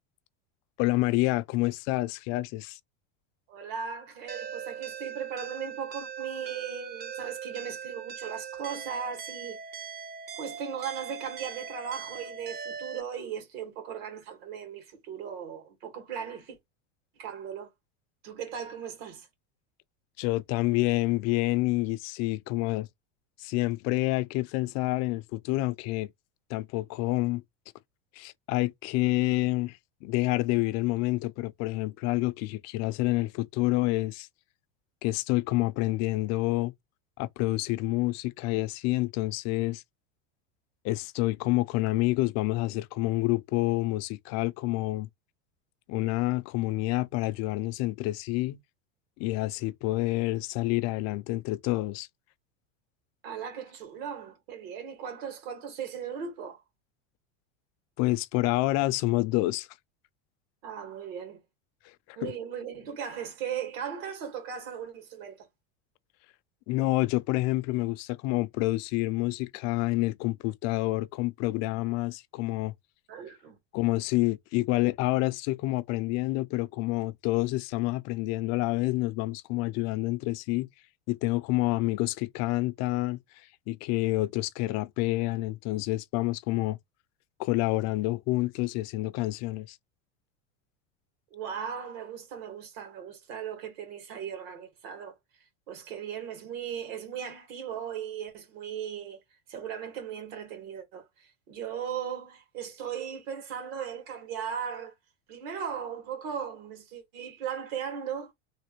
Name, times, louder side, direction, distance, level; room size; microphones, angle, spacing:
voice 1, 0.8-2.8 20.2-22.9 23.4-26.1 26.5-27.4 28.2-34.3 35.0-36.7 37.2-39.8 40.8-45.1 45.9-48.6 49.2-52.1 58.0-59.7 62.2-62.3 66.7-72.7 73.7-80.7 81.1-83.2 83.7-86.8 87.4-89.8, left 19 dB, 50° left, 0.4 m, -28 dB
voice 2, 3.5-9.6 10.4-16.6 17.2-17.7 18.2-19.3 53.2-56.6 60.6-61.4 62.2-65.5 73.1-73.6 91.3-95.1 95.7-99.2 99.5-104.9 105.3-108.3, right 8 dB, 65° right, 1.9 m, -37 dB
sound 1, 4.3-13.0, right 7 dB, 25° right, 0.7 m, -40 dB
3.3 x 2.6 x 3.0 m
supercardioid pair, 125°, 36 cm